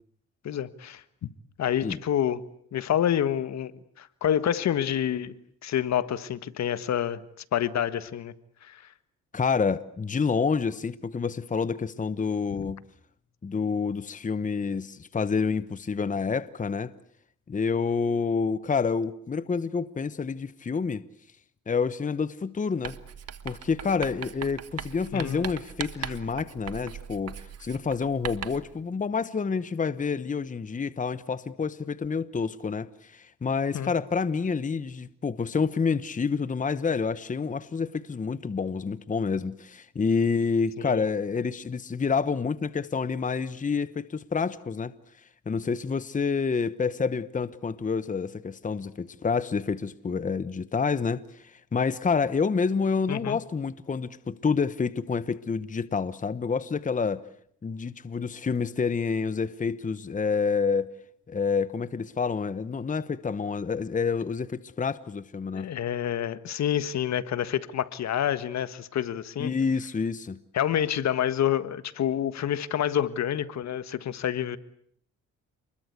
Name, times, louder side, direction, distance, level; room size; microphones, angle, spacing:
voice 1, 0.4-1.0 1.6-2.4 2.7-3.7 4.0-5.3 5.6-7.2 7.5-8.3 8.6-8.9 12.6-12.7 25.1-25.4 33.7-33.9 40.9-41.0 53.1-53.4 65.5-69.5 70.5-74.6, left 10 dB, 65° left, 1.6 m, -28 dB
voice 2, 9.3-12.8 13.4-16.9 17.5-21.0 21.7-23.0 23.4-57.2 57.6-60.9 61.3-65.7 69.4-70.4, left 5 dB, 25° left, 1.0 m, -28 dB
Writing, 22.8-28.7, right 8 dB, 55° right, 1.7 m, -39 dB
29.5 x 21.5 x 8.2 m
cardioid pair, 90°, 30 cm